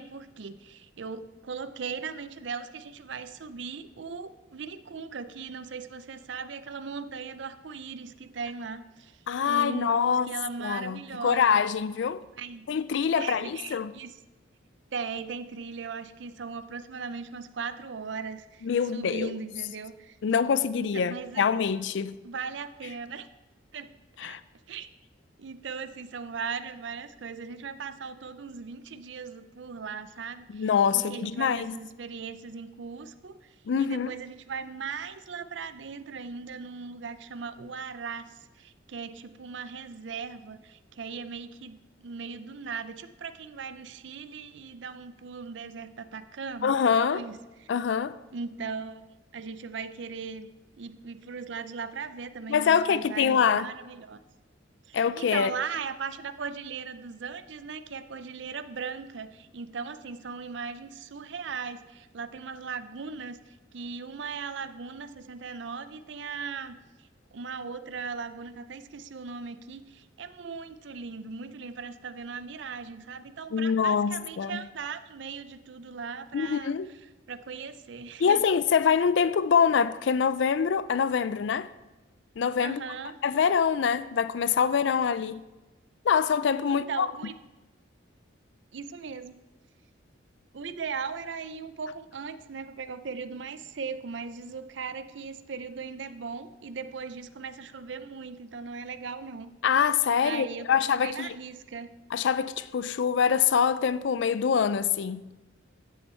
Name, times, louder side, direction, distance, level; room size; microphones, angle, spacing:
voice 1, 0.0-11.6 12.4-12.7 13.2-14.1 14.9-20.2 20.7-21.5 22.2-23.3 23.7-23.9 24.2-24.4 24.7-24.9 25.4-33.5 33.8-46.8 47.1-47.7 48.3-49.0 49.3-50.5 50.8-54.2 54.9-66.8 67.3-76.7 77.0-78.4 82.6-83.2 86.7-87.4 88.7-89.4 90.5-99.5 100.2-101.9, right 5 dB, 65° right, 0.5 m, -38 dB
voice 2, 9.3-10.3 10.6-12.2 12.7-13.9 18.6-19.3 20.2-22.2 24.2-24.4 30.5-31.8 33.7-34.1 46.6-47.2 47.7-48.2 52.5-53.7 54.9-55.5 73.5-74.6 76.3-76.9 78.2-81.7 82.4-82.8 83.2-85.4 86.0-87.1 99.6-101.4 102.1-105.3, left 7 dB, 65° left, 0.4 m, -25 dB
14.0 x 6.4 x 4.3 m
head